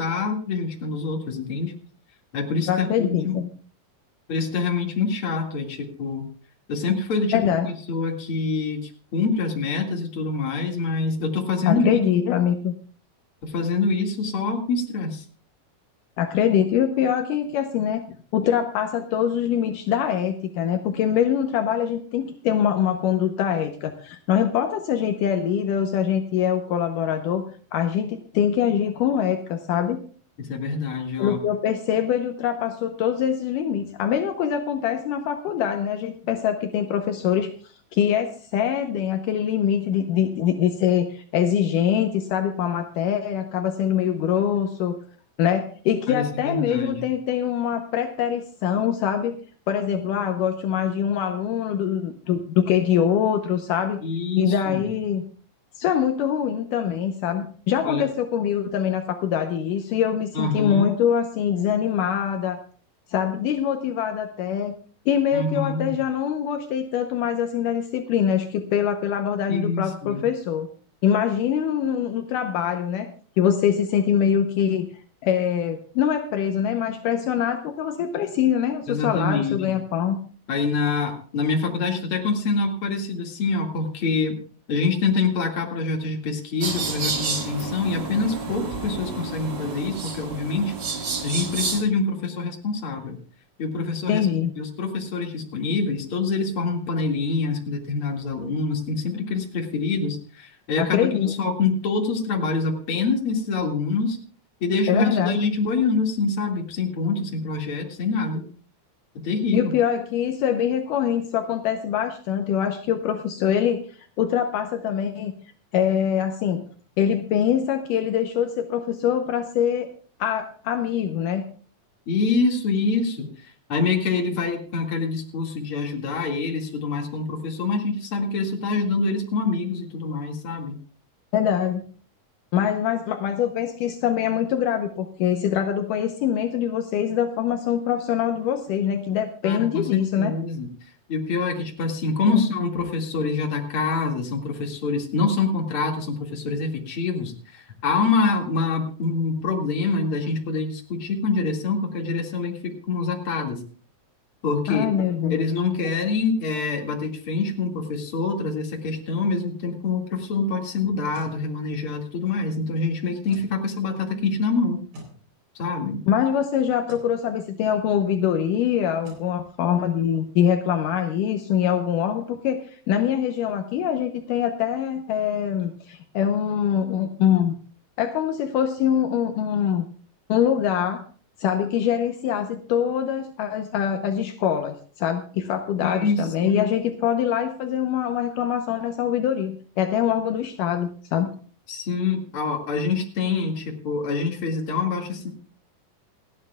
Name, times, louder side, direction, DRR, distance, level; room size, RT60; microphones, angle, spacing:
voice 1, 0.0-1.7 2.3-3.4 4.3-6.2 6.7-12.0 13.4-15.2 30.4-31.4 46.1-47.1 54.0-54.8 57.8-58.0 60.3-60.9 65.3-66.0 69.5-70.2 78.9-79.7 80.5-84.4 84.7-90.7 91.2-93.2 93.6-94.3 94.6-104.2 104.6-108.4 109.2-109.7 122.1-130.8 139.4-140.7 141.1-153.6 154.4-154.9 155.3-164.8 165.6-166.0 185.8-186.6 191.7-195.3, left 4 dB, 45° left, 2 dB, 2.6 m, -25 dB
voice 2, 2.7-3.5 7.3-7.7 11.7-12.7 16.2-18.0 18.3-27.4 27.7-30.0 31.2-37.5 37.9-44.9 45.4-49.4 49.7-52.4 52.7-54.0 54.4-55.2 55.8-62.6 63.1-64.7 65.1-70.7 71.0-73.1 73.4-74.9 75.2-80.2 94.1-94.5 100.8-101.3 104.9-105.4 109.5-113.8 114.2-115.3 115.7-116.6 117.0-119.9 120.2-121.4 131.3-131.8 132.5-140.3 142.3-142.5 154.7-155.5 166.1-177.6 178.0-179.8 180.3-181.0 181.4-191.3, left 9 dB, 75° left, 6 dB, 2.4 m, -23 dB
sound 1, 86.6-91.8, right 4 dB, 40° right, 1.7 m, -30 dB
sound 2, 160.8-161.4 163.2-163.6 164.9-165.2 166.8-167.1 169.0-169.3, equal, 65° right, 5.0 m, -42 dB
28.0 x 9.8 x 2.3 m, 0.42 s
omnidirectional pair, 3.9 m